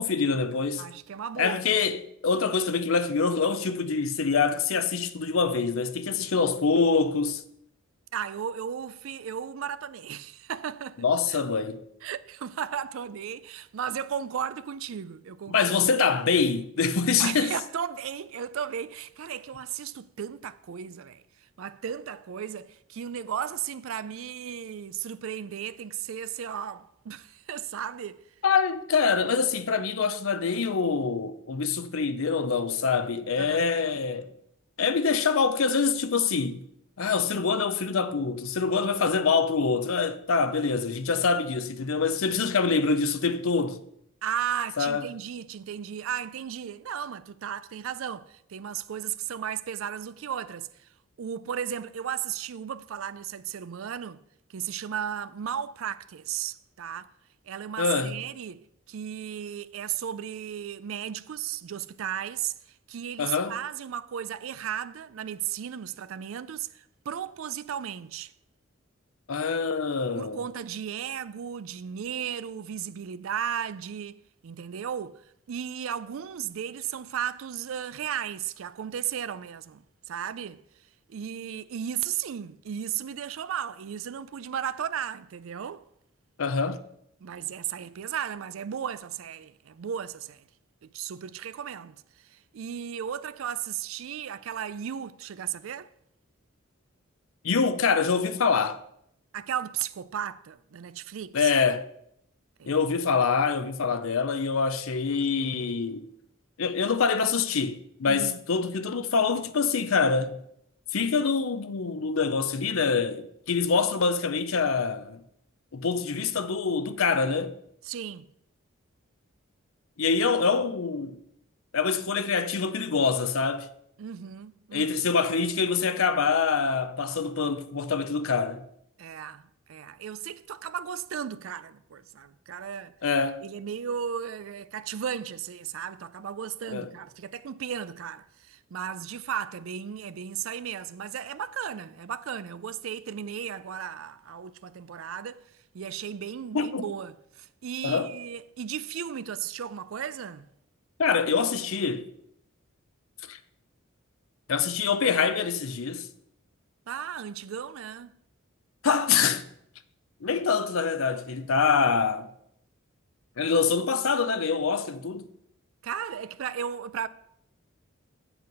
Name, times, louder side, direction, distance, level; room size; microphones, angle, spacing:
voice 1, 0.0-0.9 1.4-7.4 11.0-11.8 15.5-17.5 28.4-34.3 34.8-36.6 37.0-43.8 44.8-45.0 57.8-58.2 63.2-63.5 69.3-70.4 86.4-86.8 97.4-98.8 101.3-101.9 102.7-106.1 106.6-110.4 110.9-115.2 115.7-117.6 120.0-121.2 121.7-123.7 124.7-128.6 133.0-133.4 136.7-136.9 146.5-146.8 147.8-148.1 151.0-152.1 153.3-153.4 154.5-156.1 158.8-159.4 160.2-162.3 163.4-165.3, left 5 dB, 75° left, 0.6 m, -25 dB
voice 2, 0.8-1.6 8.1-11.0 11.3-11.4 12.0-15.8 17.2-21.2 21.6-28.2 33.4-33.6 44.2-50.9 51.2-54.2 54.5-57.1 57.5-68.3 70.2-80.6 81.1-85.8 87.2-90.4 90.8-95.9 99.3-101.5 102.6-102.8 108.1-108.4 117.8-118.3 124.0-124.9 129.0-133.0 133.4-145.4 145.7-150.5 156.9-158.2 165.8-167.1, right 8 dB, 70° right, 0.4 m, -35 dB
7.9 x 7.8 x 5.3 m
head